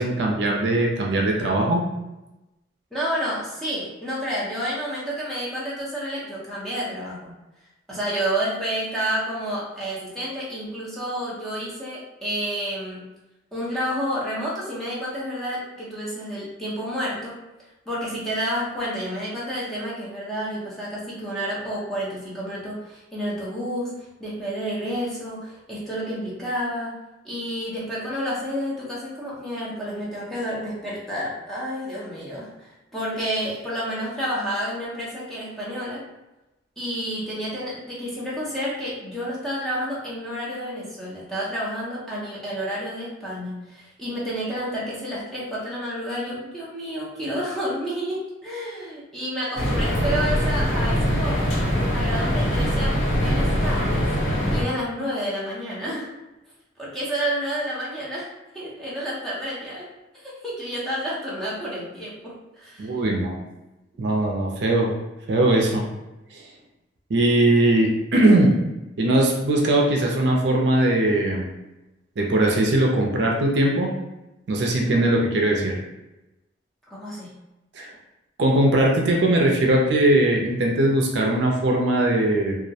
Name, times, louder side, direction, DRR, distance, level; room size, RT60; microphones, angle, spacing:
voice 1, 0.0-1.8 62.8-63.4 64.0-64.9 65.3-65.8 66.3-66.4 67.1-68.5 69.0-71.5 72.2-73.9 74.5-75.8 77.7-77.9 78.4-82.6, right 1 dB, 65° right, 0 dB, 0.4 m, -20 dB
voice 2, 2.9-7.3 7.9-13.1 13.5-17.3 17.9-23.9 24.2-26.9 27.2-36.0 36.8-51.5 51.9-54.1 54.5-56.1 56.8-58.3 58.5-59.9 60.1-63.0 74.9-75.1 76.9-77.4, equal, ahead, -8 dB, 0.6 m, -30 dB
sound 1, 49.6-54.6, equal, 65° left, 0.8 m, -22 dB
2.3 x 2.0 x 2.7 m, 0.99 s
head